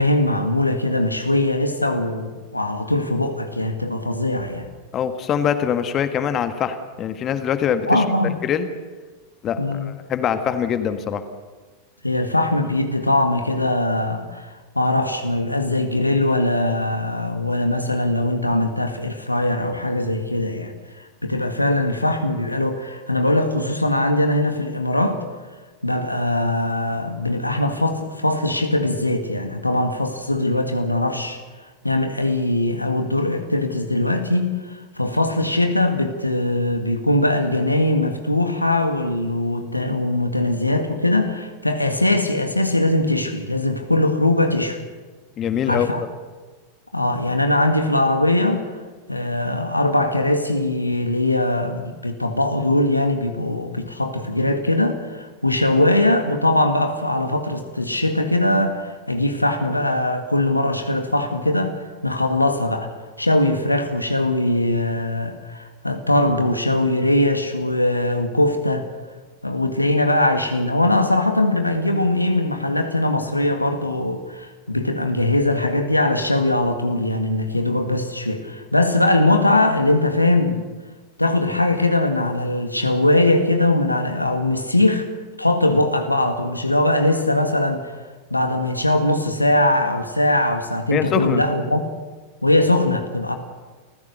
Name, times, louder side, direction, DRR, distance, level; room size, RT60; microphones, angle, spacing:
voice 1, 0.0-4.7 7.9-8.4 9.6-9.9 12.0-14.5 14.8-20.7 21.2-25.2 25.8-31.4 31.8-44.8 45.7-46.0 46.9-48.6 49.1-61.8 62.0-62.9 63.2-68.9 69.4-80.7 81.2-85.1 85.4-88.0 88.3-91.8 92.4-93.3, left 1 dB, 85° left, 6 dB, 2.0 m, -21 dB
voice 2, 4.9-8.0 8.4-8.7 9.4-9.6 9.9-11.2 45.4-45.9 90.9-91.4, left 8 dB, 30° left, 9 dB, 1.6 m, -23 dB
29.0 x 15.5 x 6.8 m, 1.4 s
figure-of-eight pair, 90°, 0 cm